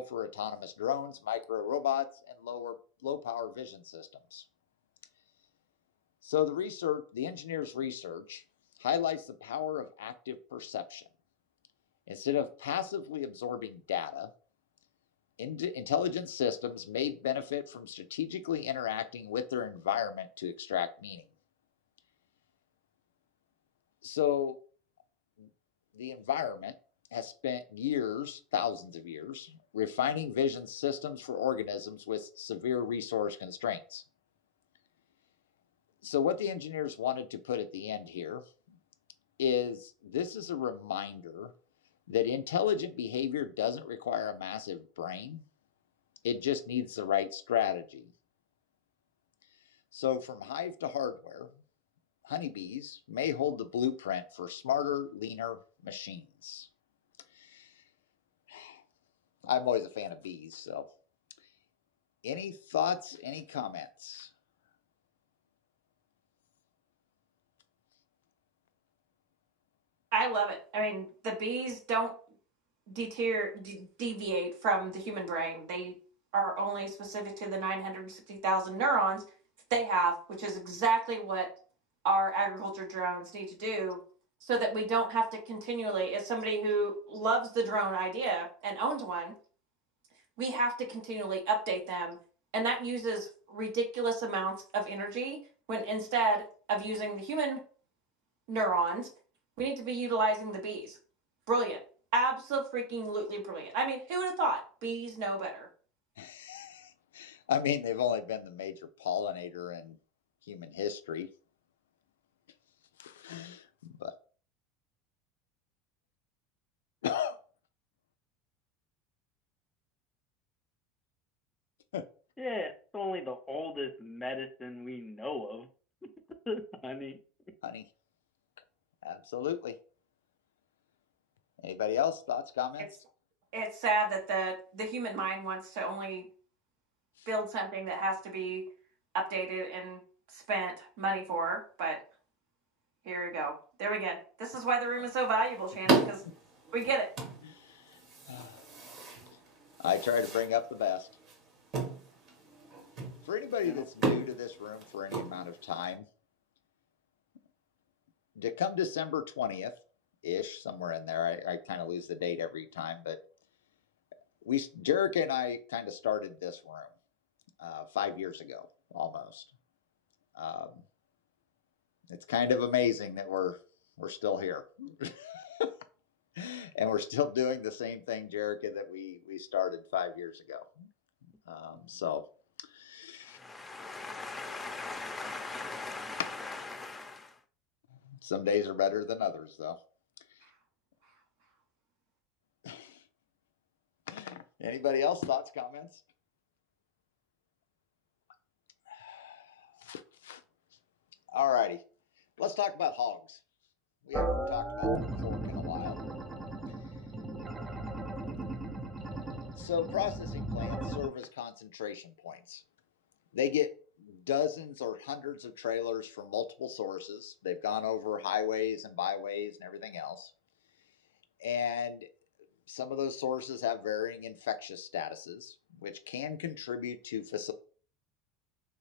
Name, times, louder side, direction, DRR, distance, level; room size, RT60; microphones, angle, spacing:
voice 1, 0.0-2.7 3.0-4.4 6.2-8.4 8.8-11.0 12.1-14.3 15.4-21.2 24.0-24.6 25.4-25.5 25.9-26.7 27.1-34.0 36.0-38.4 39.4-41.5 42.1-45.4 46.2-48.1 49.9-51.5 52.2-55.6 55.8-56.7 57.4-57.7 58.5-58.8 59.4-60.8 62.2-64.3 106.2-110.0 110.5-111.3 113.0-113.9 117.0-117.4 121.9-122.0 127.6-127.8 129.0-129.7 131.6-132.9 147.4-147.8 148.3-148.6 149.8-151.1 153.3-156.1 158.4-159.7 160.2-163.2 164.5-166.9 167.6-168.7 168.9-169.4 170.3-170.8 172.1-173.6 174.0-175.7 176.4-180.9 181.5-182.2 182.7-183.4 188.0-189.8 192.6-193.0 194.1-195.9 198.9-199.6 199.8-200.4 201.3-201.8 202.4-203.4 204.1-204.9 205.2-206.0 209.6-212.6 213.3-213.7 214.0-220.3 221.4-222.1 222.7-227.5, left 9 dB, 85° left, 12 dB, 0.3 m, -33 dB
voice 2, 70.1-72.1 72.9-75.9 76.3-79.2 79.7-81.5 82.0-84.0 84.4-89.3 90.4-92.2 92.5-95.4 95.7-97.6 98.5-99.1 99.6-101.0 101.5-101.8 102.1-105.7 133.5-136.3 137.3-138.6 139.1-140.0 140.3-142.0 143.1-143.5 143.8-146.2 146.7-147.1, right 3 dB, 70° right, 2 dB, 1.1 m, -31 dB
voice 3, 122.4-125.7 126.0-126.1 126.5-127.2 153.6-153.8 183.2-187.4, left 2 dB, 15° left, 7 dB, 0.7 m, -39 dB
sound 1, 144.8-155.9, right 3 dB, 50° right, 1.3 m, -36 dB
sound 2, 204.1-211.1, right 2 dB, 20° right, 0.6 m, -36 dB
3.2 x 2.7 x 3.2 m, 0.40 s
hypercardioid pair, 90°, 0 cm